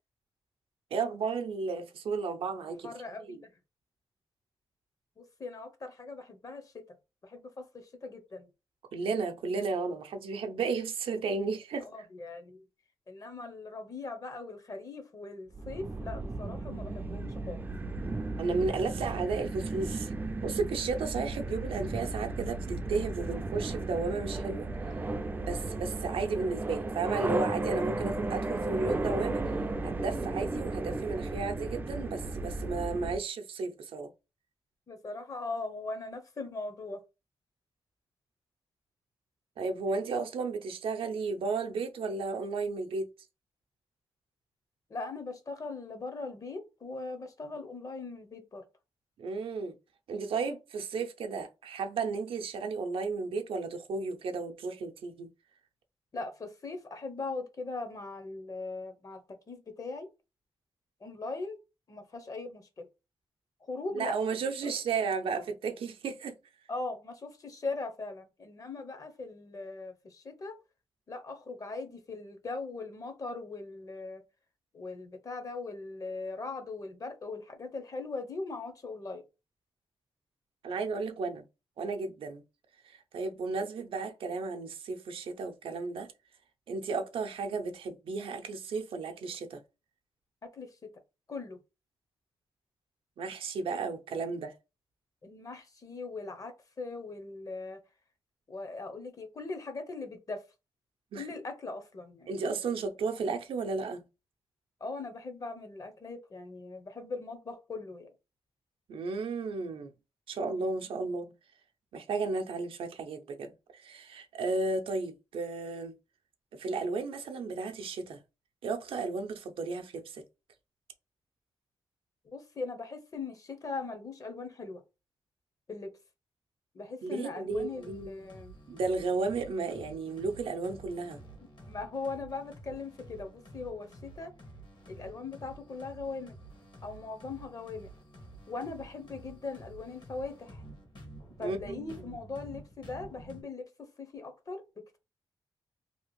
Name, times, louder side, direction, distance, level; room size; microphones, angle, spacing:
voice 1, 0.9-3.4 8.9-11.9 18.4-20.1 20.4-24.7 25.4-29.4 29.8-34.1 39.6-43.1 49.2-49.8 50.1-55.3 63.9-66.3 80.6-81.4 81.8-82.4 82.9-86.1 86.7-89.6 93.2-94.5 101.1-101.3 102.3-104.0 108.9-109.9 110.3-111.3 111.9-116.0 116.5-118.2 118.6-120.2 127.0-128.1 128.7-131.2 141.4-142.2, right 4 dB, 80° right, 0.5 m, -33 dB
voice 2, 2.6-3.5 5.2-6.8 7.2-8.5 11.8-12.7 13.1-17.6 34.9-37.0 44.9-48.6 56.1-60.1 61.0-61.6 61.9-62.9 63.6-64.2 64.6-64.7 65.4-65.5 66.7-70.6 71.1-74.2 74.7-79.2 90.4-90.8 91.3-91.6 95.2-97.8 98.5-100.4 101.2-102.3 104.8-108.1 122.2-124.8 125.7-125.9 126.7-128.5 131.7-134.3 134.9-136.4 136.8-137.9 138.5-140.6 141.4-145.0, left 3 dB, 40° left, 0.7 m, -40 dB
sound 1, 15.5-33.2, right 2 dB, 20° right, 0.3 m, -35 dB
sound 2, 127.5-143.4, right 1 dB, 60° left, 1.1 m, -51 dB
2.8 x 2.4 x 3.0 m
wide cardioid pair, 105°, 9 cm